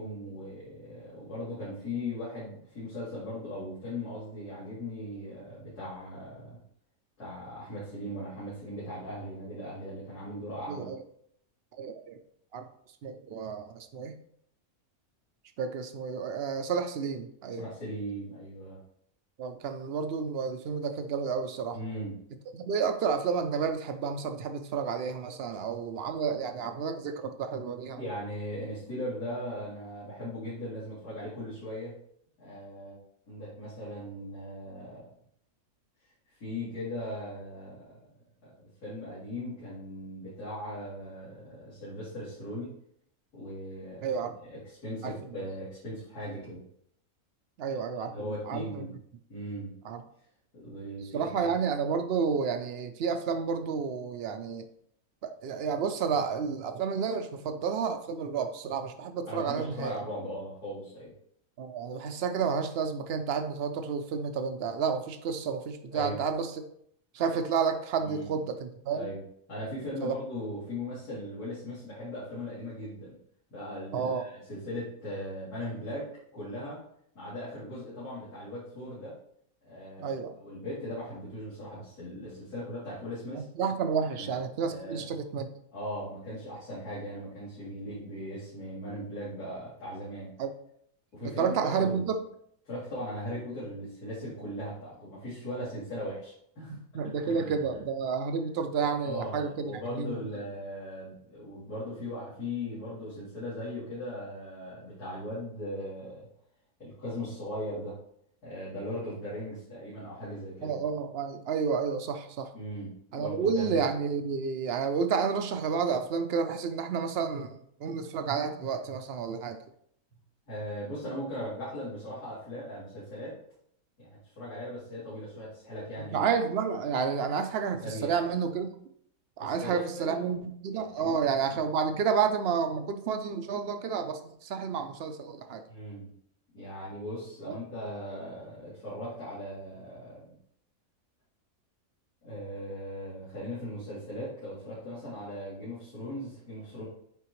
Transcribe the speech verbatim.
وبرضه كان في واحد في مسلسل برضه او فيلم قصدي عاجبني، آه، بتاع بتاع احمد سليم ولا محمد سليم، بتاع الاهلي، نادي الاهلي ده اللي كان عامل دور ايوه احمد. ايوه ايوه ايوه عارف اسمه واسمه ايه؟ مش فاكر اسمه ايه. آه صالح سليم، صلاح ايوه. سليم، ايوه. آه، كان برضو الفيلم ده كان جامد قوي الصراحه. امم. انت طب ايه اكتر افلام اجنبيه بتحبها مثلا، بتحب تتفرج عليها مثلا، او عامله يعني عامله لك ذكرى كده حلوه ليها؟ يعني انستيلر ده انا بحبه جدا، لازم اتفرج عليه كل شويه. آه عندك مثلا آه في كده آه، فيلم قديم كان بتاع آه، سيلفستر ستروني، و ايوه عارف. عارف اكسبنسيف ال- اكسبنسيف حاجه كده، ايوه ايوه اللي عارف هو ال- عارف ال- اتنين. امم. عارف. الصراحة وفي. يعني أنا برضو يعني في أفلام برضو يعني يعني بص، أنا الأفلام اللي أنا مش بفضلها أفلام الرعب الصراحة، مش بحب انا ما أتفرج بحبش عليها اتفرج على نهائي. الرعب اه خالص، ايوه. يعني بحسها كده ملهاش لازمة، كده أنت قاعد متوتر طول الفيلم، طب أنت لا مفيش قصة مفيش بتاع، أنت قاعد ايوه. بس خايف يطلع لك حد امم. يخضك، أنت فاهم؟ ايوه، انا في فيلم فلا. برضو في ممثل ويل سميث، بحب افلامه القديمه جدا بقى، ال- آه سلسله مان ان بلاك كلها، ما عدا اخر جزء طبعا بتاع الواد ثور ده. آه، أيوه. والبيت ده ما حبيتوش بصراحه، بس السلسله كلها بتاعت ويل سميث ده كان وحش كانت يعني، في ناس كتير اه اشتكت منه. آه، ما كانش احسن حاجه يعني، ما كانش بيليق باسم مان ان بلاك بقى بتاع زمان. أيوة. وفي اتفرجت فيلم على هاري برضو بوتر؟ اتفرجت طبعا على هاري بوتر، السلاسل كلها بتاعته، ما فيش ولا سلسله وحشه. ده كده كده ده هاري بوتر ده يعني حاجة اه، كده وبرضه ال عجيبة. وبرضه في وع- في برضه سلسلة زيه كده، آه، بتاع الواد آه، القزم الصغير ده، ذا لورد اوف ذا رينجز تقريبا، او حاجة زي اه كده. اه ايوه ايوه صح صح. امم، انا برضه بقول كان. يعني يعني بقول تعالى نرشح لبعض افلام كده، بحيث ان احنا مثلا نقوم نتفرج عليها دلوقتي مثلا ولا حاجه. آه، بص انا ممكن ارجح لك بصراحة افلام مسلسلات يعني تتفرج عليها، بس هي طويلة شوية تسحلك مش يعني. عايز، لا لا، يعني انا عايز حاجه في السريع اسابيع منه كده. في عايز حاجه في السريع السريع منه. منه كده، اه يعني عشان بعد كده بعد ما ما اكون فاضي ان شاء الله كده بس ساحل مع مسلسل ولا حاجه. امم. يعني بص، لو انت اتفرجت على آه خلينا في المسلسلات، لو اتفرجت مثلا على جيم اوف ثرونز، جيم اوف ثرونز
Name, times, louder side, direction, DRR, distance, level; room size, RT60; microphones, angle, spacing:
voice 1, 0.0-6.6 7.2-10.8 17.5-18.8 21.7-22.2 28.0-31.9 32.4-32.9 33.3-35.0 36.4-38.0 38.4-42.7 43.3-46.6 48.0-49.0 49.3-49.7 50.5-51.5 59.2-61.1 65.9-66.2 68.0-68.4 68.9-69.2 69.5-73.2 73.5-76.1 76.3-76.8 77.1-79.1 79.6-83.4 84.1-84.3 84.7-85.0 85.7-90.3 91.1-92.1 92.6-96.8 97.2-97.7 98.8-106.3 106.8-108.0 108.4-110.8 112.5-113.8 120.5-123.4 124.0-126.3 127.8-128.1 129.4-130.3 130.9-131.6 135.7-136.1 136.5-140.3 142.2-146.8, equal, 80° left, -12 dB, 3.4 m, -39 dB
voice 2, 10.7-11.0 11.8-12.2 12.5-12.6 13.0-14.1 15.6-17.6 19.4-21.8 22.5-28.0 44.0-44.3 45.0-45.1 47.6-48.8 49.8-50.0 51.1-54.7 55.2-59.9 61.6-66.5 67.1-69.1 70.0-70.2 73.9-74.2 80.0-80.4 83.4-85.5 90.4-90.5 91.4-92.2 96.7-100.2 110.6-112.5 113.1-119.6 126.1-128.7 129.4-135.6 137.5-137.6, right 6 dB, 60° right, 8 dB, 0.6 m, -30 dB
9.0 x 3.8 x 3.1 m, 0.69 s
omnidirectional pair, 1.6 m